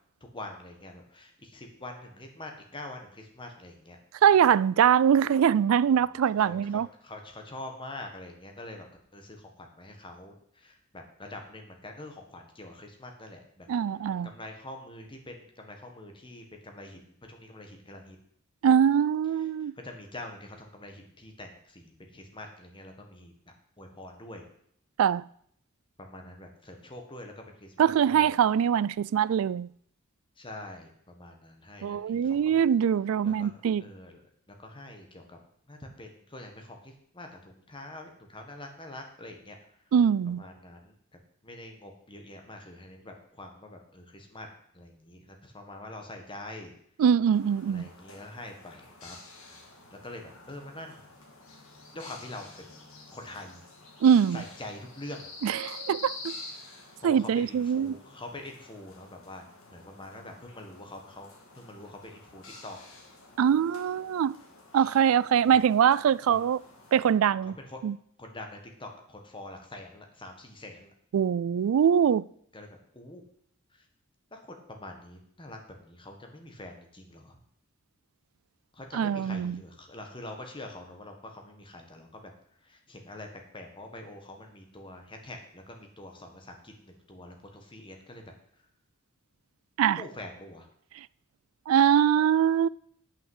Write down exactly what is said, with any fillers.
ทุกวันอะไรเงี้ยแบบอีกสิบวันถึงคริสต์มาสอีกเก้าวันถึงคริสต์มาสอะไรอย่างเงี้ยขยันจังขยันนั่งนับถอยหลังเลยเขาเนาะเขาเขาชอบมากอะไรอย่างเงี้ยก็เลยแบบเออซื้อของขวัญมาให้เขาแบบระดับหนึ่งเหมือนกันก็คือของขวัญเกี่ยวกับคริสต์มาสนั่นแหละแบบอ่าอ่ากำไรข้อมือที่เป็นกำไรข้อมือที่เป็นกำไรหินเพราะช่วงนี้กำไรหินกำลังฮิตอ่าก็จะมีเจ้าหนึ่งที่เขาทำกำไรหินที่แต่งสีเป็นคริสต์มาสอะไรเงี้ยแล้วก็มีแบบอวยพรด้วยค่ะประมาณนั้นแบบเสริมโชคด้วยแล้วก็เป็นคริสต์ก็คือให้มาสด้วยเขาในวันคริสต์มาสเลยใช่ประมาณนั้นให้โอ้อันนี้ยเขาก็แบบดูโรแมแล้วก็นติกเออแล้วก็ให้เกี่ยวกับน่าจะเป็นก็อย่างเป็นของคริสต์มาสแต่ถุงเท้าถุงเท้าน่ารักน่ารักอะไรอย่างเงี้ยอืมประมาณนั้นแต่ไม่ได้งบเยอะแยะมากคือให้เน้นแบบความว่าแบบเออคริสต์มาสอะไรอย่างงี้แล้วประมาณว่าเราใส่ใจอืมอืมอืมอืมอะไรอย่างงี้แล้วให้ไปปั๊บแล้วก็เลยแบบเออมานั่งด้วยความที่เราเป็นคนไทยอืมใส่ใจทุกเรื่อง เพราะใส่ใจว่าเขาเป็นอินฟูทุกเรื่องเขาเป็นอินฟูเนาะแบบว่าเหมือนประมาณว่าแบบเพิ่งมารู้ว่าเขาเขาเพิ่งมารู้ว่าเขาเป็นอินฟูทิกตอกอ๋อโอเคโอเคหมายถึงว่าคือเขาเป็นคนดังเขาเป็นคนคนดังในทิกตอกคนฟอลหลักแสนสามสี่แสนโอ้ก็เลยแบบอู้ถ้าคนประมาณนี้น่ารักแบบนี้เขาจะไม่มีแฟนจริงๆหรอเขาเอจะไม่มีใครเหลืออเราคือเราก็เชื่อเขานะว่าเราว่าเขาไม่มีใครแต่เราก็แบบเห็นอะไรแปลกๆเพราะว่าไบโอเขามันมีตัวแฮชแท็กแล้วก็มีตัวอักษรภาษาอังกฤษหนึ่งตัวแล้วโฟโตฟีเอสก็เลยแบบอ่ะคู่แฝดปะวะอ่า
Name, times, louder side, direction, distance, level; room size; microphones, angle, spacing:
voice 1, 0.3-4.0 5.8-8.9 9.1-13.7 14.2-18.2 19.6-24.5 26.0-28.3 30.4-32.6 33.2-35.4 35.7-39.8 40.2-40.9 41.4-44.5 44.7-46.7 47.7-49.2 49.9-51.1 51.9-52.8 53.1-53.6 54.3-55.3 57.0-59.4 59.7-62.8 64.7-65.0 65.5-65.6 66.3-66.4 67.4-67.8 68.2-70.9 72.5-73.2 73.7-73.8 74.3-77.4 78.7-82.3 82.6-83.3 83.5-88.2 89.9-90.7, left 1 dB, 25° left, 1.6 m, -45 dB
voice 2, 4.2-6.9 13.7-14.3 18.6-19.8 25.0-25.2 27.8-29.7 31.8-33.8 39.9-40.4 47.0-47.9 54.0-54.4 55.4-56.4 57.0-58.0 63.4-64.3 64.7-66.6 66.9-67.6 67.8-67.9 71.1-72.3 78.9-79.6 89.8-90.0 91.7-92.7, right 8 dB, 70° right, 0.3 m, -23 dB
sound 1, 47.3-67.1, left 3 dB, 70° left, 2.3 m, -49 dB
8.7 x 5.8 x 8.1 m
head